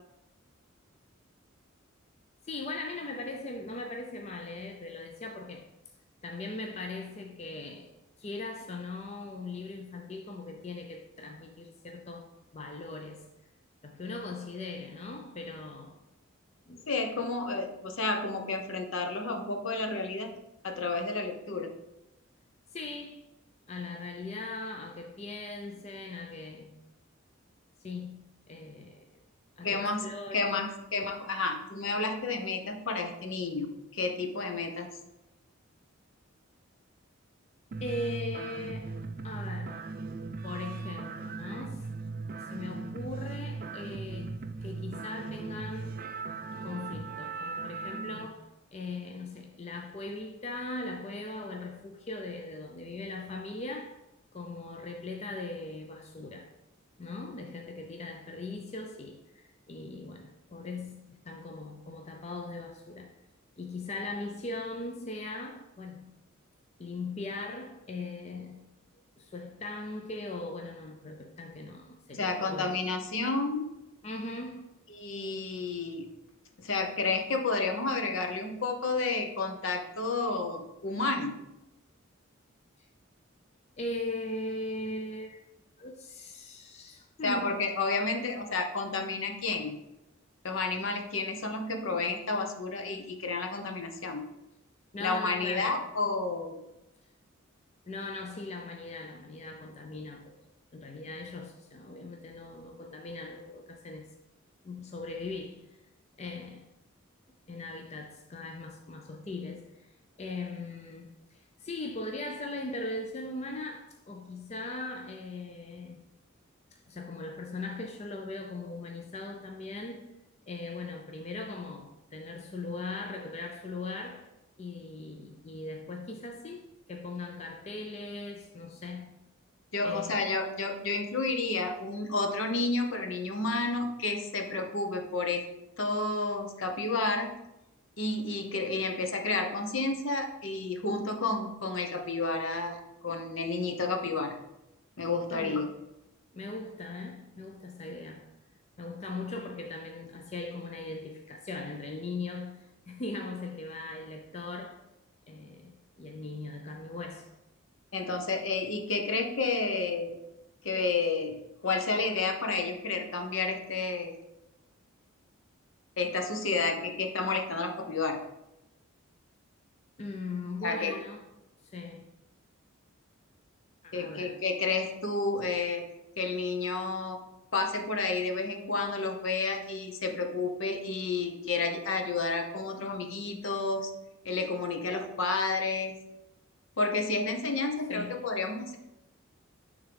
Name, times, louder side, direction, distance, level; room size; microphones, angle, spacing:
voice 1, 2.4-5.7 6.2-13.3 13.8-16.0 16.7-16.9 17.2-17.3 22.7-23.2 23.7-26.7 27.8-29.1 29.6-30.6 37.8-38.9 39.2-39.9 40.4-41.9 42.3-46.0 46.6-54.0 54.3-56.5 57.0-63.1 63.6-66.1 66.8-68.6 69.2-72.7 74.0-74.7 82.8-82.9 83.8-85.4 85.8-87.6 94.9-95.8 97.9-100.5 100.7-104.1 104.6-105.7 106.2-106.7 107.5-109.9 110.2-116.0 116.9-120.0 120.5-124.3 124.6-129.2 129.8-130.2 145.3-145.7 146.3-148.2 148.8-154.8 155.3-157.3 170.0-171.3 171.6-172.1 173.8-174.4 187.9-188.3, left 2 dB, 30° left, 0.5 m, -40 dB
voice 2, 16.9-20.3 20.6-21.7 29.6-34.9 72.1-73.7 74.9-76.1 76.6-81.3 87.2-89.8 90.4-94.3 95.0-96.6 129.7-135.4 135.8-137.3 138.0-142.8 143.0-144.4 145.0-145.7 157.9-160.2 160.6-161.3 161.6-164.2 166.0-168.2 170.6-171.0 173.9-175.8 176.2-177.2 177.5-183.9 184.2-185.9 186.8-188.8, left 3 dB, 70° left, 0.8 m, -31 dB
sound 1, 37.7-48.3, right 4 dB, 45° right, 0.3 m, -38 dB
9.4 x 3.6 x 3.3 m
head